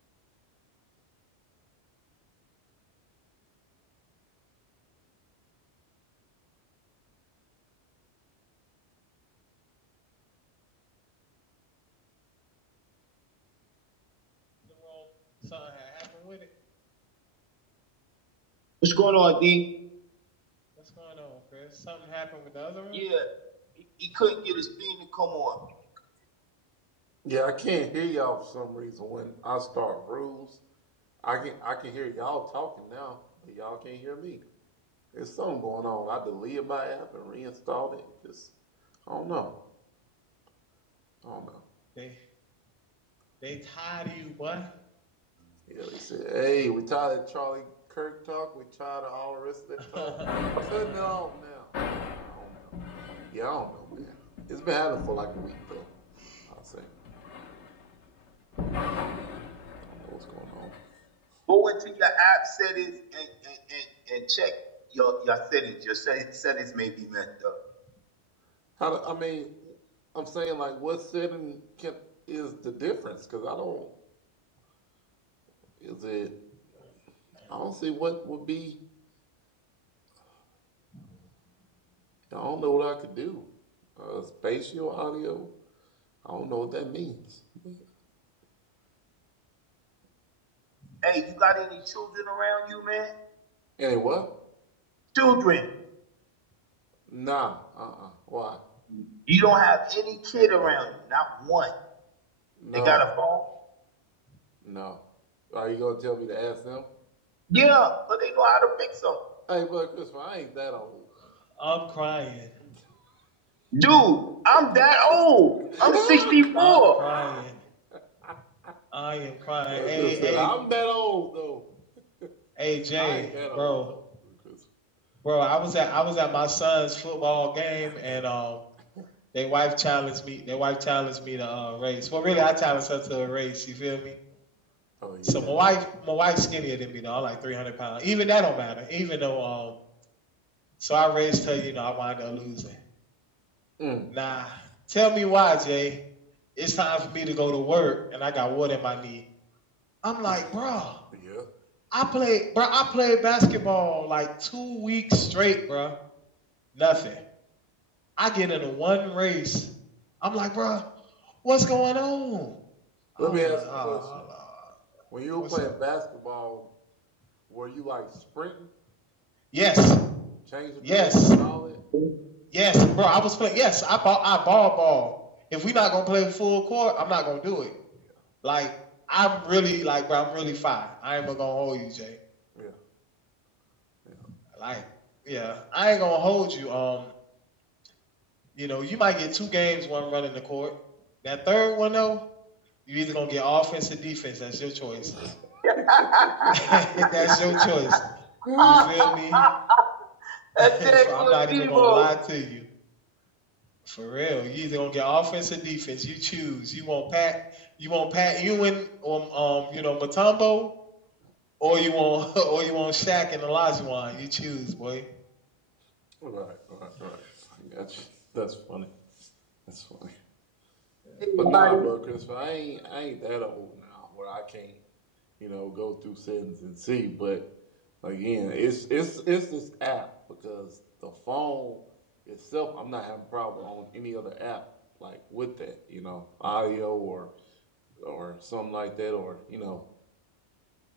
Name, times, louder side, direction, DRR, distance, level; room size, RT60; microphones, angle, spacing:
voice 1, 15.5-16.4 21.0-23.0 42.0-42.1 43.4-44.7 45.8-46.1 49.8-50.8 56.2-56.5 111.6-112.5 116.6-117.5 118.9-120.5 122.6-123.3 123.6-123.9 125.2-128.6 129.3-134.2 135.2-139.7 140.8-142.8 144.1-146.0 146.6-149.2 150.0-151.0 151.9-155.9 156.8-157.2 158.2-159.7 160.2-160.8 161.4-162.5 163.2-164.7 165.4-165.7 169.5-170.0 170.8-171.4 172.5-175.1 175.5-177.7 178.4-178.7 179.1-182.2 184.6-184.8 185.3-187.1 188.6-190.7 191.2-192.2 192.9-195.2 196.5-198.0 198.6-199.4 200.6-202.6 203.9-210.7 211.6-215.0 217.0-217.1 221.1-221.3, right 2 dB, 5° left, 6 dB, 0.6 m, -25 dB
voice 2, 18.8-19.6 22.9-23.3 24.1-25.6 61.5-61.7 62.0-64.5 64.9-67.6 91.0-93.1 95.1-95.6 98.9-101.7 102.8-103.4 107.5-109.1 113.7-114.2 114.4-115.5 115.8-117.0 171.9-172.1 195.6-196.8 197.3-198.0 198.6-199.8 200.2-202.1 221.2-221.9, right 6 dB, 70° right, 10 dB, 1.0 m, -21 dB
voice 3, 27.2-30.6 31.2-33.2 33.4-34.4 35.1-38.5 39.1-39.5 41.2-41.6 45.7-50.1 50.6-51.7 52.1-52.6 53.3-54.1 54.5-55.8 56.5-56.9 60.0-60.7 68.8-69.7 70.1-72.0 72.3-73.9 75.8-76.3 77.5-78.8 82.3-83.4 84.0-85.5 86.2-87.8 93.8-94.3 97.1-98.6 102.6-103.0 104.6-105.0 105.5-106.8 109.5-111.0 112.6-112.8 115.7-116.7 117.0-117.4 117.9-118.4 118.6-118.7 119.7-121.6 123.0-124.0 124.4-124.6 127.8-128.2 129.0-129.1 135.0-135.5 143.8-144.1 150.3-150.4 151.1-151.5 163.2-164.2 165.1-166.7 167.5-168.7 170.5-171.1 171.4-171.7 182.6-182.8 184.1-184.2 194.9-197.5 198.4-198.9 216.2-218.1 218.3-218.9 219.2-219.3 219.7-220.2 221.4-224.8 225.4-227.4 228.0-230.1 230.4-230.7 231.0-231.8 232.3-234.6 235.0-237.3 238.0-239.8, right 4 dB, 55° right, 6 dB, 0.7 m, -32 dB
sound 1, 50.2-58.2 58.5-60.9, left 5 dB, 80° left, 1.1 m, -38 dB
13.0 x 11.5 x 3.0 m, 0.80 s
omnidirectional pair, 1.2 m